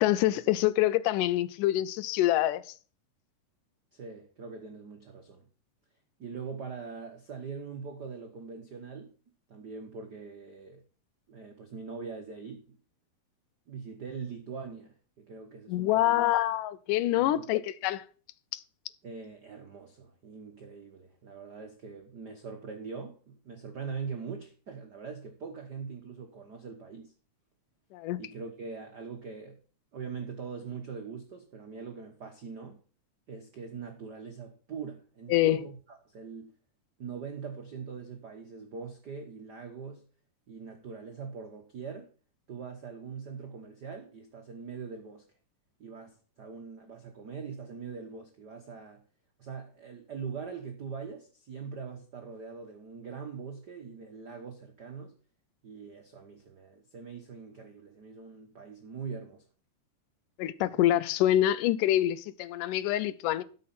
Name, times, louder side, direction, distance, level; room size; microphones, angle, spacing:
voice 1, 0.0-2.6 15.7-18.0 18.5-18.6 27.9-28.2 35.3-35.6 60.4-63.4, left 14 dB, 80° left, 2.2 m, -26 dB
voice 2, 3.9-5.4 6.2-9.1 9.5-10.8 11.3-12.8 13.7-16.2 17.1-17.4 19.0-27.1 28.2-29.6 29.9-32.8 33.3-36.5 37.0-40.0 40.5-42.1 42.5-45.2 45.8-49.0 49.4-55.2 55.6-59.4, right 5 dB, 85° right, 0.9 m, -42 dB
12.5 x 6.5 x 5.9 m
omnidirectional pair, 3.7 m